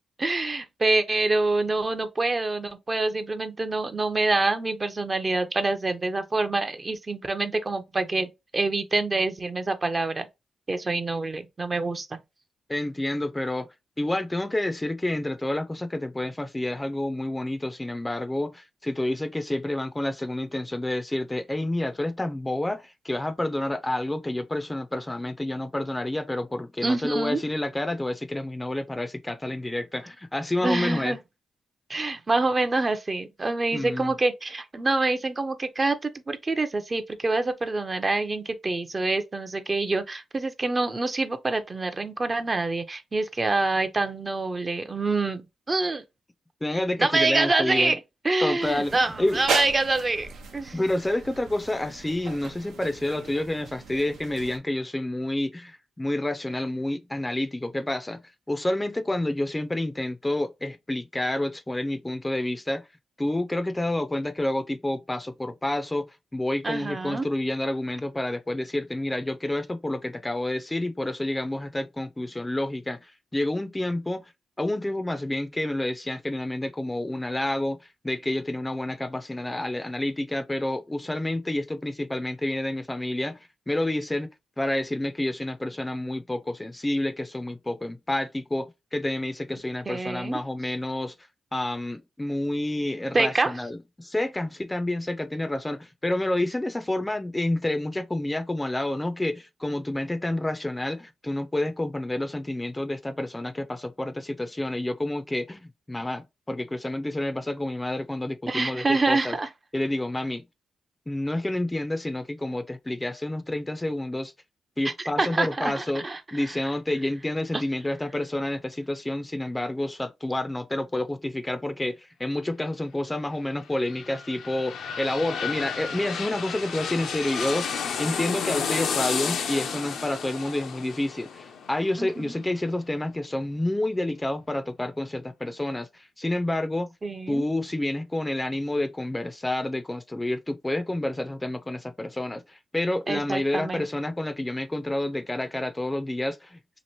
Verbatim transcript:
Pero no, no puedo, no puedo, simplemente no, no me da mi personalidad para ser de esa forma y simplemente como para que eviten de decirme esa palabra, que soy noble, no me gusta. Entiendo, pero igual tengo que decir que entre todas las cosas que te pueden fastidiar es algo muy bonito. Sin embargo, si tú dices que siempre van con la segunda intención de decirte, hey, mira, tú eres tan boba que vas a perdonar algo que yo person- personalmente yo no perdonaría, pero porque no te lo voy a Ujú. decir en la cara, te voy a decir que eres muy noble para ver si capta la indirecta. Así más o menos es. Más o menos así. O me dice como Mm. que, no, me dicen como que, cállate, ¿tú por qué eres así? ¿Por qué vas a perdonar a alguien que te hizo esto? No sé qué. Y yo, pues es que no, no sirvo para tener rencor a nadie. Y es que, ay, tan noble. Mm, mm, Tengas de no me digas castigarle, así. total. No, no me digas así. Pero ¿sabes qué otra cosa así? No sé si es parecido a lo tuyo que me fastidia es que me digan que yo soy muy, muy racional, muy analítico. ¿Qué pasa? Usualmente cuando yo siempre intento explicar o exponer mi punto de vista, tú creo que te has dado cuenta que lo hago tipo paso por paso, voy como que Ajá. construyendo el argumento para después decirte, mira, yo quiero esto por lo que te acabo de decir y por eso llegamos a esta conclusión lógica. Llegó un tiempo... Hubo un tiempo más bien que me lo decían genuinamente como un halago, de que yo tenía una buena capacidad ana- analítica, pero usualmente, y esto principalmente viene de mi familia, me lo dicen para decirme que yo soy una persona muy poco sensible, que soy muy poco empático, que también me dice que soy una persona más Okay. o menos am, muy ¿Seca? racional. Seca, sí, también seca, tiene razón, pero me lo dicen de esa forma, entre muchas comillas, como al lado, ¿no? Que como tu mente es tan racional, tú no puedes comprender los sentimientos de esta persona que pasó por esta situación. Y yo como que mamá, porque curiosamente eso me pasa con mi madre cuando discutimos de estas cosas. Yo le digo, mami, no es que no entiendas, sino que como te expliqué hace unos treinta segundos, fui paso por paso diciéndote, yo entiendo el sentimiento de esta persona en esta situación, sin embargo, su actuar no te lo puedo justificar porque en muchos casos son cosas más o menos polémicas, tipo el aborto. Mira, eh, mira, eso es una cosa que te voy a decir en serio. Yo entiendo que a veces yo fallo y esto no es para todo el mundo y es muy difícil. Ah, yo sé, yo sé Ujú. que hay ciertos temas que son muy delicados para tocar con ciertas personas. Sin embargo, Sí. tú, si vienes con el ánimo de conversar, de construir, tú puedes conversar esos temas con esas personas. Pero la mayoría de las Exactamente. personas con las que yo me he encontrado de cara a cara todos los días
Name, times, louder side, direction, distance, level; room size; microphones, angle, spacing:
voice 1, 0.2-10.3 10.7-12.1 26.8-27.4 30.6-31.2 31.9-46.0 47.0-48.0 48.2-50.8 66.6-67.2 89.9-90.4 93.1-93.5 108.5-109.5 114.8-116.5 117.5-117.6 132.0-132.3 137.0-137.4 143.1-143.8, right 3 dB, 30° right, 0.5 m, -26 dB
voice 2, 12.7-13.7 14.0-31.2 33.7-34.1 46.6-48.0 48.4-49.4 50.7-58.2 58.5-62.8 63.2-74.2 74.6-84.3 84.6-91.1 91.5-109.4 109.7-110.4 111.1-114.3 114.8-116.0 116.3-127.7 128.0-136.9 137.3-146.6, left 1 dB, 15° left, 0.4 m, -29 dB
sound 1, 48.6-54.6, right 5 dB, 90° right, 0.6 m, -35 dB
sound 2, 123.5-133.2 133.6-133.7, left 6 dB, 80° left, 0.5 m, -32 dB
2.9 x 2.5 x 2.9 m
cardioid pair, 65°, 0 cm